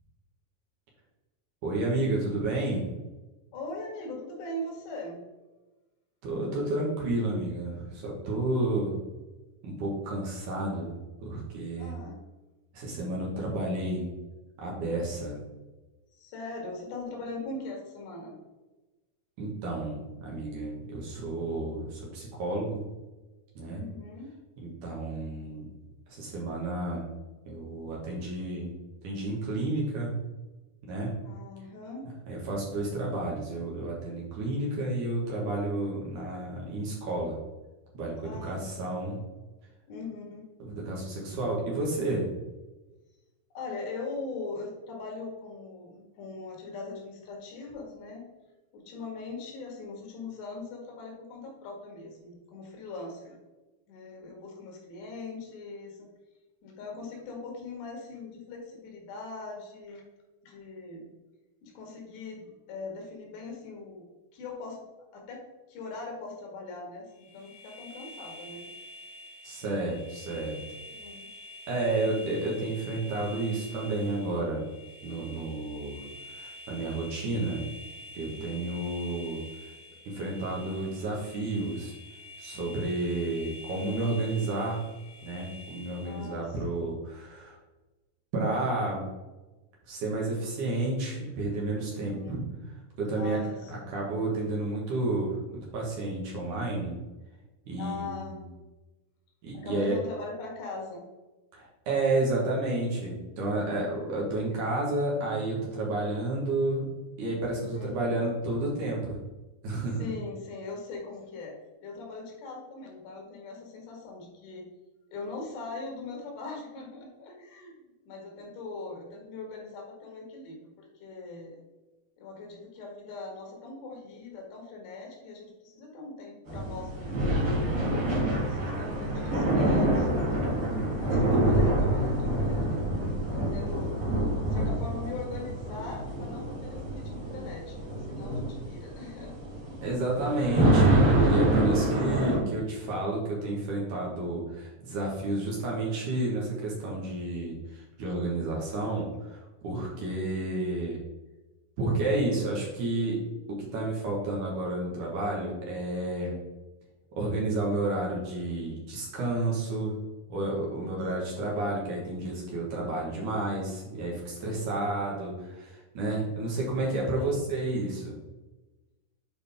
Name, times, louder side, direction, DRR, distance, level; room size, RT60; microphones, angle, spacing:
voice 1, 1.6-2.9 6.2-9.0 9.6-12.0 12.7-14.1 14.6-15.4 19.4-22.8 23.6-23.8 24.6-25.7 26.1-27.1 27.5-28.7 29.0-30.1 30.8-31.1 32.3-37.4 37.9-39.2 40.6-42.3 69.4-70.6 71.7-74.6 75.0-76.0 76.3-77.6 78.1-79.4 80.1-81.9 82.4-84.8 85.2-87.6 88.3-89.1 89.9-92.4 93.0-93.4 93.7-97.0 97.7-98.4 99.4-100.0 101.5-106.9 107.2-109.2 109.6-110.1 139.8-151.0 151.8-153.2 153.5-156.4 157.2-160.0 160.3-168.2, right 2 dB, 60° right, -3 dB, 2.4 m, -31 dB
voice 2, 3.5-5.2 11.8-12.2 16.1-18.4 23.7-24.3 31.3-32.1 38.2-39.1 39.9-40.5 43.5-48.3 48.7-53.4 53.9-56.1 56.6-60.0 60.4-61.1 61.6-62.4 62.7-64.1 64.3-64.8 65.1-68.7 70.8-71.3 72.0-72.2 78.3-78.7 86.1-87.0 91.9-92.4 93.1-94.0 97.8-98.3 99.5-101.1 107.8-108.2 110.0-114.7 115.1-121.6 122.2-127.7 128.5-130.4 130.9-134.0 134.5-139.4 149.7-150.2 160.7-161.4 164.4-164.9 167.2-167.5, left 3 dB, 90° left, 0 dB, 3.9 m, -41 dB
sound 1, 67.1-86.4, left 1 dB, 65° left, 4.1 m, -47 dB
sound 2, 126.5-142.4, right 1 dB, 40° right, 2.5 m, -26 dB
8.4 x 4.9 x 3.5 m, 1.1 s
omnidirectional pair, 4.8 m